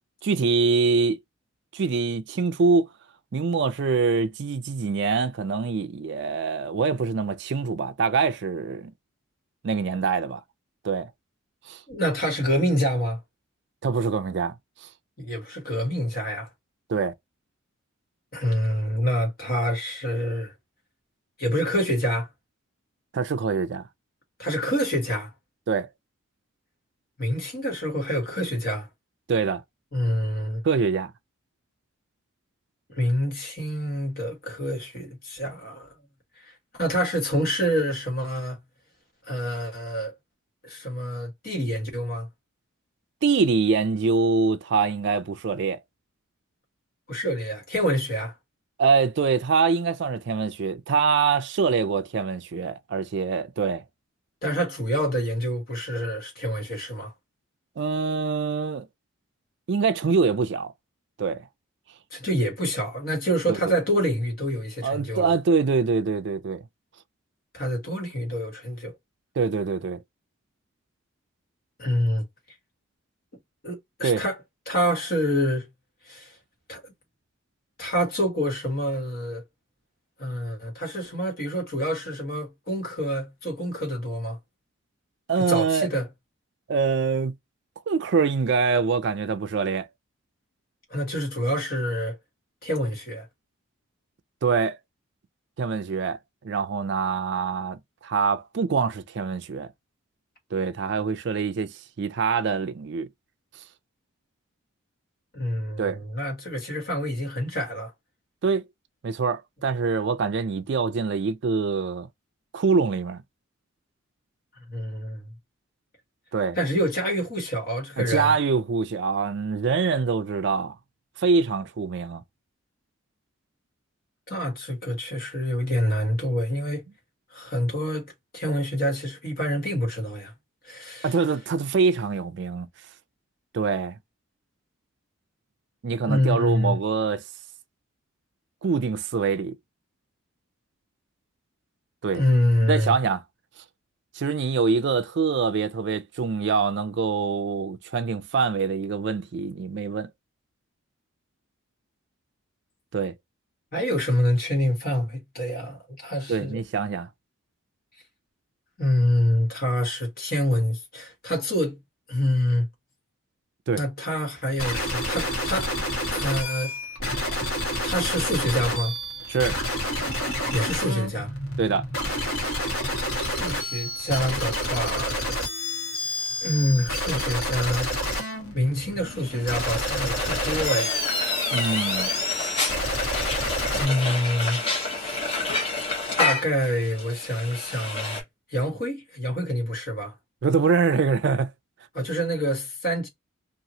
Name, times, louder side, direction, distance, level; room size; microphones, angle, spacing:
voice 1, 0.2-1.2 1.7-2.9 3.3-8.9 9.6-10.4 10.8-11.1 11.7-11.8 13.8-14.5 14.8-14.9 16.9-17.1 23.1-23.8 25.7-25.9 29.3-29.6 30.6-31.1 43.2-45.8 48.8-53.8 57.8-58.9 59.7-60.7 61.2-61.4 63.5-63.7 64.8-66.6 69.4-70.0 74.0-74.2 85.3-85.9 86.7-87.3 87.9-89.9 94.4-94.8 95.6-96.2 96.4-99.7 100.5-103.1 105.8-106.0 108.4-108.6 109.0-112.1 112.5-113.2 116.3-116.6 118.0-120.8 121.2-122.2 131.0-132.7 133.5-134.0 135.8-137.2 138.6-139.5 142.0-142.2 142.6-143.2 144.1-150.1 152.9-153.1 156.3-157.1 163.7-163.8 169.3-169.5 171.6-171.8 181.5-182.1 190.4-191.5, right 5 dB, 55° right, 0.4 m, -24 dB
voice 2, 11.9-13.2 15.2-16.5 18.3-20.5 21.4-22.3 24.4-25.3 27.2-28.9 29.9-30.6 32.9-36.0 36.4-38.6 39.2-40.1 40.6-42.3 47.1-48.3 54.4-57.1 62.1-65.3 67.5-68.9 71.8-72.2 73.6-74.4 74.7-75.7 76.1-76.4 76.7-76.9 77.8-79.4 80.2-84.4 85.4-86.1 90.9-92.2 92.6-93.3 105.3-107.9 114.7-115.3 116.6-118.3 124.3-126.8 127.3-128.1 128.3-130.3 130.6-131.1 136.0-136.8 142.1-143.0 153.7-156.6 158.8-161.8 162.1-162.7 163.7-165.7 166.1-166.8 167.8-168.9 170.5-171.3 173.2-175.2 176.4-177.9 178.5-180.9 183.7-184.6 184.9-185.5 186.2-188.2 188.5-190.1 191.9-193.1, equal, 45° left, 1.3 m, -26 dB
sound 1, 164.6-183.8, left 1 dB, 80° left, 1.3 m, -28 dB
Frying (food), 179.0-188.2, left 3 dB, 25° left, 0.9 m, -29 dB
3.0 x 2.3 x 2.7 m
head